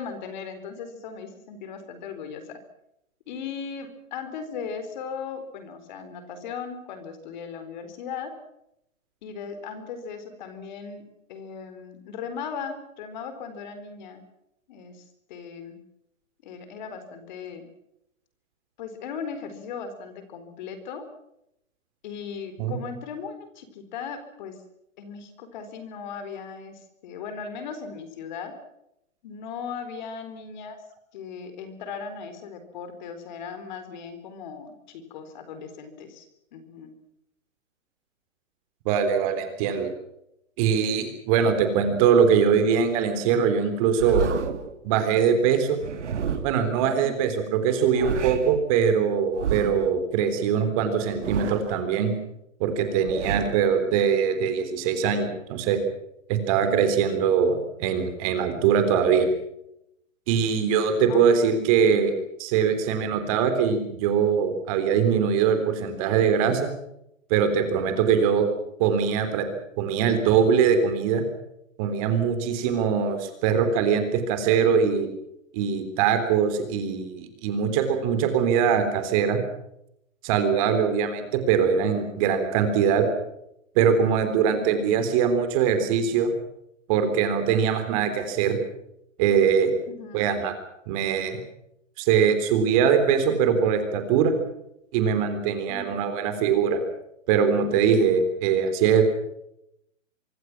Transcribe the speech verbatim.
mantener, entonces eso me hizo sentir bastante orgullosa. Y antes de eso, bueno, o sea, natación, cuando estudié en la universidad, y de, antes de eso también eh, remaba, remaba cuando era niña. Este, era, era bastante, pues era un ejercicio bastante completo, y como entré muy chiquita, pues en México casi no había, este, bueno, al menos en mi ciudad, no había niñas que entraran a ese deporte, o sea, eran más bien como chicos, adolescentes. Ujú. Vale, vale, entiendo. Y bueno, te cuento lo que yo viví en el encierro. Yo incluso bajé de peso. Bueno, no bajé de peso, creo que subí un poco, pero, pero crecí unos cuantos centímetros también, porque tenía alrededor de, de dieciséis años. Entonces estaba creciendo en, en altura todavía. Y yo te puedo decir que se, se me notaba que yo había disminuido el porcentaje de grasa, pero te prometo que yo comía, pra- comía el doble de comida, comía muchísimos perros calientes caseros y, y tacos y, y mucha, co- mucha comida casera, saludable obviamente, pero era en gran cantidad. Pero como durante el día hacía mucho ejercicio porque no tenía más nada que hacer, eh, pues Ujú. ajá, me se subía de peso pero por estatura y me mantenía en una buena figura. Pero como te dije, eh, hacía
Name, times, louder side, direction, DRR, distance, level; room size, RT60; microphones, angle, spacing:
voice 1, 0.0-2.6 3.3-8.3 9.2-11.0 11.3-14.2 14.7-15.8 16.4-17.6 18.8-21.0 22.0-24.6 25.0-28.5 29.2-30.8 31.1-36.3 36.5-36.9 46.8-47.2 61.1-61.6 76.7-76.8 84.5-84.7 89.9-90.3 95.7-95.9, left 6 dB, 35° left, 9 dB, 4.2 m, -38 dB
voice 2, 38.9-39.9 40.6-44.3 44.8-45.8 46.4-52.1 52.6-55.8 56.3-59.3 60.3-62.1 62.4-66.7 67.3-68.5 68.8-69.5 69.8-71.2 71.8-75.1 75.5-79.4 80.2-83.1 83.8-86.3 86.9-88.6 89.2-89.8 90.1-90.5 90.9-91.4 92.0-94.3 94.9-96.8 97.3-99.0, right 7 dB, 25° right, 7 dB, 3.7 m, -22 dB
sound 1, 44.0-44.7 45.8-46.7 47.7-48.6 49.3-49.9 51.0-51.8 52.8-53.7, right 7 dB, 60° right, 3.3 m, -30 dB
25.0 x 24.0 x 6.1 m, 0.79 s
hypercardioid pair, 165°, 39 cm